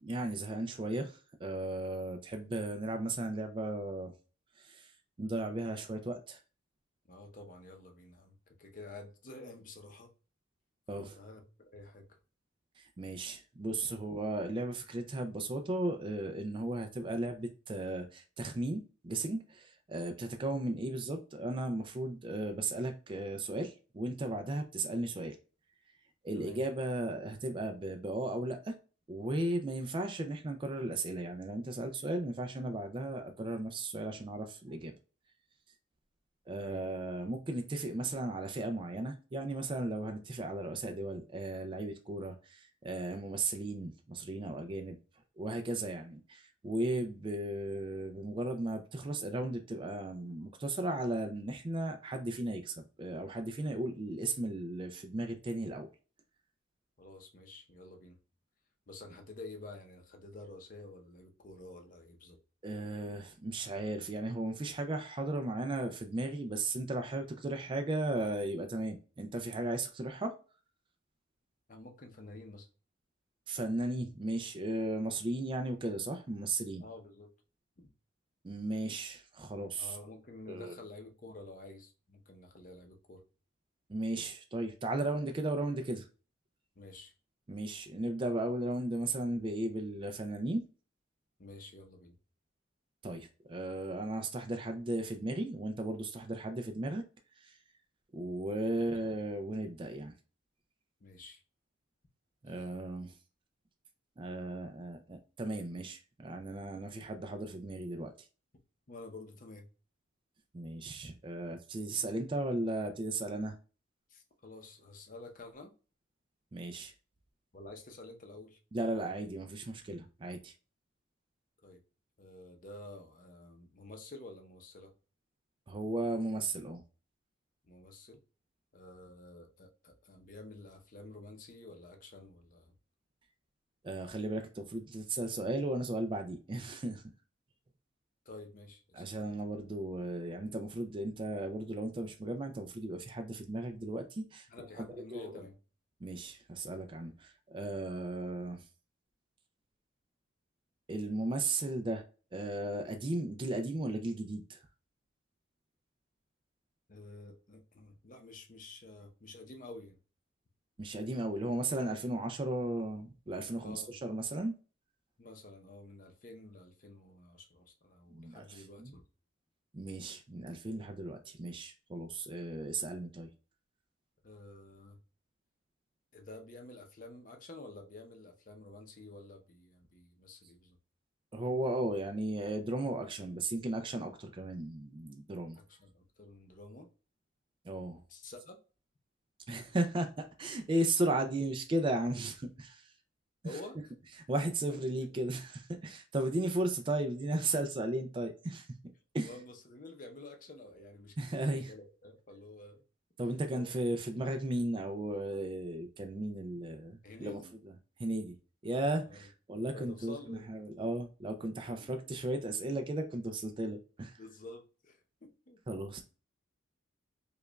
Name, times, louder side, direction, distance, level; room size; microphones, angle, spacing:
voice 1, 0.0-4.1 4.6-6.4 10.9-11.2 12.8-25.4 26.2-28.7 29.1-34.9 36.5-45.0 45.4-55.9 62.6-70.3 73.5-76.8 78.4-80.0 80.5-80.7 83.9-86.1 87.5-90.6 93.0-97.0 97.4-97.6 98.1-100.1 102.4-103.2 104.2-108.1 110.5-113.5 116.5-116.9 118.7-120.5 125.7-126.8 133.8-137.0 138.9-144.5 144.8-145.4 146.0-148.6 150.9-152.0 152.3-154.6 160.8-164.5 168.1-168.9 169.7-173.3 181.3-185.6 187.6-188.0 189.5-192.9 193.4-193.6 194.3-198.8 199.1-199.3 201.2-201.7 203.2-207.4 207.6-207.7 208.0-208.4 208.6-214.2 215.7-216.0, right 2 dB, 25° right, 0.3 m, -36 dB
voice 2, 7.1-10.1 10.9-12.1 13.8-13.9 26.3-26.6 36.6-36.8 45.7-45.9 57.0-58.2 58.9-62.4 71.7-72.7 76.8-77.3 77.8-77.9 79.8-83.2 86.8-87.1 91.4-92.2 98.8-98.9 101.0-101.4 108.9-109.7 114.1-115.7 117.5-118.6 121.6-121.8 122.2-124.9 127.7-128.2 128.7-132.7 138.3-139.2 144.5-145.6 156.9-160.0 163.6-164.0 165.2-169.0 174.2-175.0 176.1-180.8 185.5-186.9 188.1-188.6 193.4-193.8 195.0-195.1 199.2-202.8 203.5-203.7 204.1-204.2 207.0-207.5 209.0-209.3 209.7-210.5 211.8-211.9 214.2-215.6, left 2 dB, 40° left, 0.6 m, -50 dB
5.0 x 2.3 x 2.2 m
head